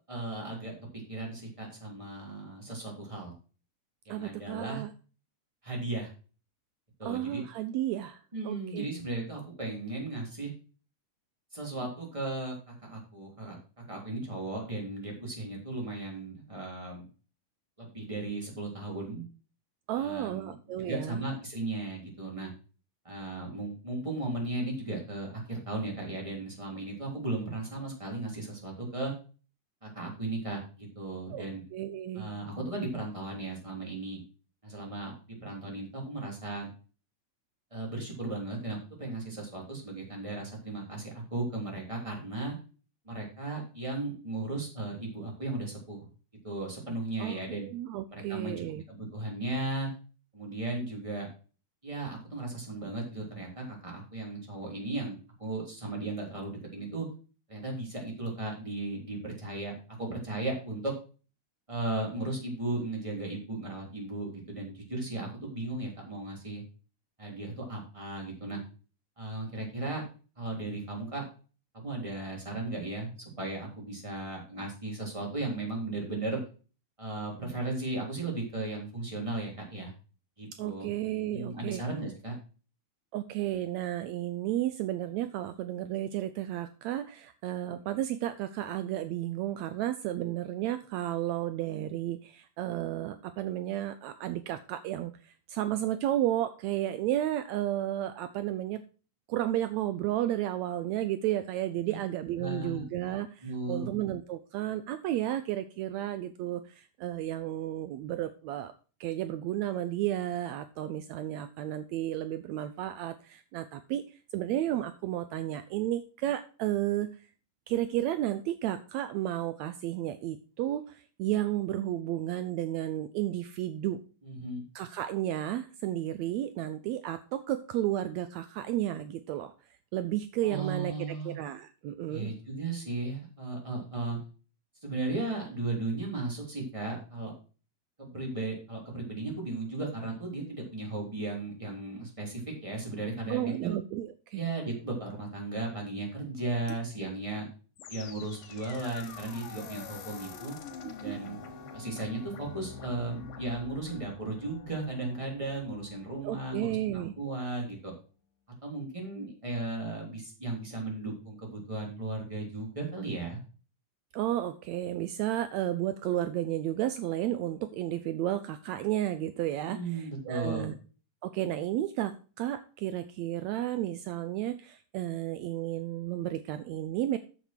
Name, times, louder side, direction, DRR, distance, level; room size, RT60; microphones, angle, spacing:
voice 1, 0.1-0.8 1.1-3.3 4.1-4.8 5.6-6.1 7.0-7.4 8.3-10.5 11.5-13.6 13.9-17.1 17.8-19.2 19.9-22.5 23.0-29.1 29.8-31.6 32.1-34.2 34.6-36.7 37.7-42.5 43.0-46.1 46.4-47.7 48.1-49.9 50.3-51.3 51.8-57.1 57.5-60.9 61.7-66.6 67.2-68.6 69.2-70.0 70.4-71.2 71.7-76.4 77.0-79.9 80.4-80.9 81.3-82.4 101.9-102.0 102.4-102.8 103.4-103.9 124.2-124.6 130.4-131.4 132.1-134.2 134.8-137.3 138.0-143.8 144.3-147.5 147.9-150.6 151.0-151.4 151.7-157.9 158.6-163.4 169.6-170.7, right 2 dB, 10° right, 0 dB, 3.1 m, -36 dB
voice 2, 4.1-4.9 7.0-8.8 11.8-11.9 19.9-21.2 31.3-32.3 47.2-48.8 80.6-81.8 83.1-98.8 99.3-108.7 109.0-114.0 114.3-117.1 117.7-124.0 124.7-129.5 129.9-132.3 143.3-144.5 150.8-151.3 156.2-157.1 164.1-170.7 171.2-177.2, right 13 dB, 85° right, 11 dB, 1.6 m, -32 dB
sound 1, 147.8-156.9, left 6 dB, 90° left, 3.2 m, -46 dB
8.8 x 7.4 x 4.5 m, 0.36 s
omnidirectional pair, 3.7 m